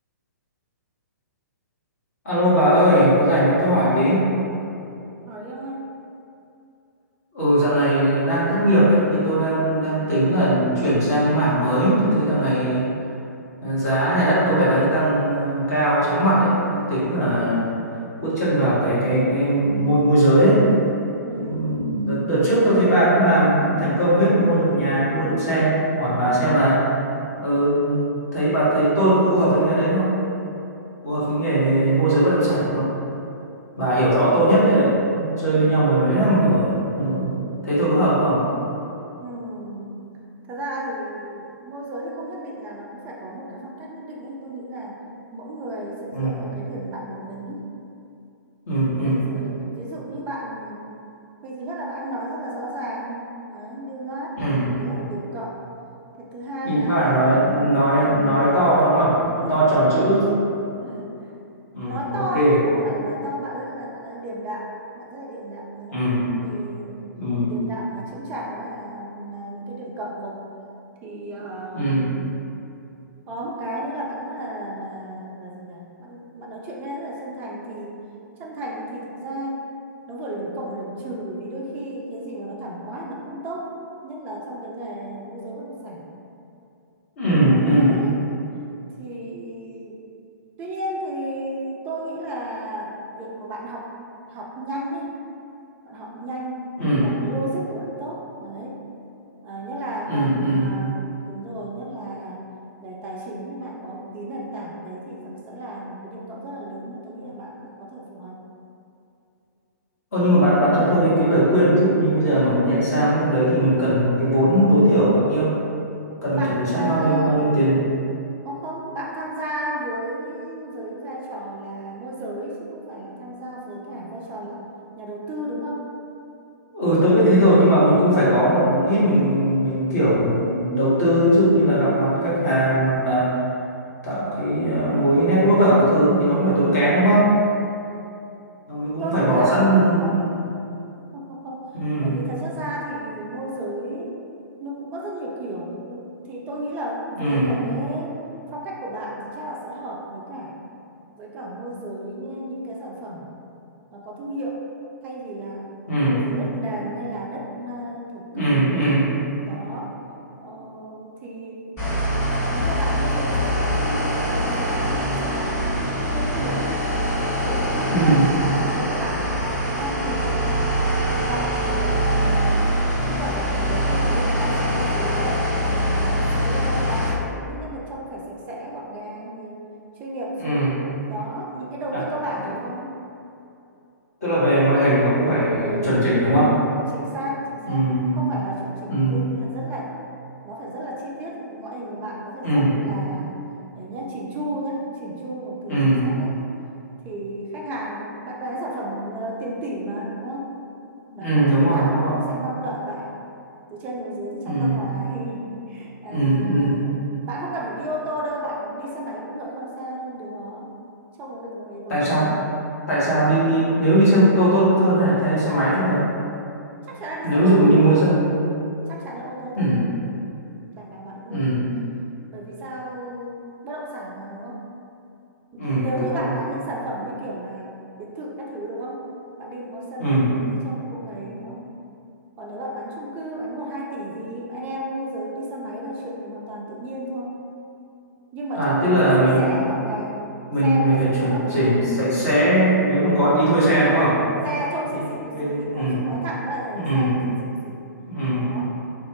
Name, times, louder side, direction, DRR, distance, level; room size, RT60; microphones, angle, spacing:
voice 1, 2.2-4.2 7.3-12.8 13.6-17.7 18.2-20.7 21.3-26.9 27.4-30.1 31.0-32.9 33.8-37.3 37.6-38.4 46.1-46.3 48.7-49.3 54.4-54.8 56.6-60.3 61.7-62.6 65.9-66.3 67.2-67.5 71.7-72.1 87.2-87.9 96.8-97.1 100.1-100.7 110.1-115.5 116.2-117.8 126.7-133.3 134.0-137.3 138.7-140.2 141.7-142.2 147.2-147.5 155.9-156.2 158.3-159.0 167.9-168.2 172.2-172.3 180.4-180.7 184.2-186.6 187.7-188.2 188.9-189.2 192.4-192.7 195.7-196.1 201.1-202.2 204.4-204.8 206.1-206.7 211.9-212.3 212.9-216.0 217.2-218.1 219.6-219.8 221.3-221.7 225.6-226.2 230.0-230.3 238.5-239.6 240.5-244.2 245.3-246.0 246.7-247.1 248.1-248.5, right 1 dB, 50° left, -9 dB, 1.2 m, -19 dB
voice 2, 5.2-5.9 17.9-18.2 21.2-21.7 25.3-25.7 30.5-30.6 35.5-35.9 39.2-40.0 40.5-45.0 45.3-47.7 48.9-50.9 51.4-54.4 54.8-55.6 56.2-57.3 59.3-59.6 60.8-61.3 61.8-66.1 66.4-67.1 67.5-70.4 71.0-71.9 73.3-78.0 78.4-79.6 80.1-83.7 84.0-86.1 87.3-88.2 89.0-90.0 90.6-93.9 94.3-95.1 95.8-96.7 97.0-98.8 99.4-102.4 102.8-108.4 116.3-117.5 118.4-124.7 125.0-125.9 139.0-140.2 141.1-141.7 142.0-144.2 144.6-148.2 148.5-150.6 151.1-153.3 153.9-154.6 155.0-155.7 156.0-158.7 159.4-160.0 160.4-161.8 162.5-166.7 167.3-170.7 171.1-172.7 173.0-179.6 180.0-183.0 185.6-186.1 186.9-189.9 190.4-193.4 193.7-196.4 197.0-200.6 201.1-203.2 203.7-207.0 207.2-210.7 211.2-212.4 216.9-218.2 218.9-219.9 220.7-221.5 222.3-224.7 225.5-229.1 229.4-231.7 232.4-237.4 238.3-240.4 240.6-241.8 244.4-247.8 248.3-248.6, right 1 dB, 15° right, -3 dB, 0.3 m, -33 dB
sound 1, 161.8-177.1, equal, 25° left, 1.4 m, -23 dB
2.9 x 2.3 x 2.7 m, 2.7 s
figure-of-eight pair, 120°, 10 cm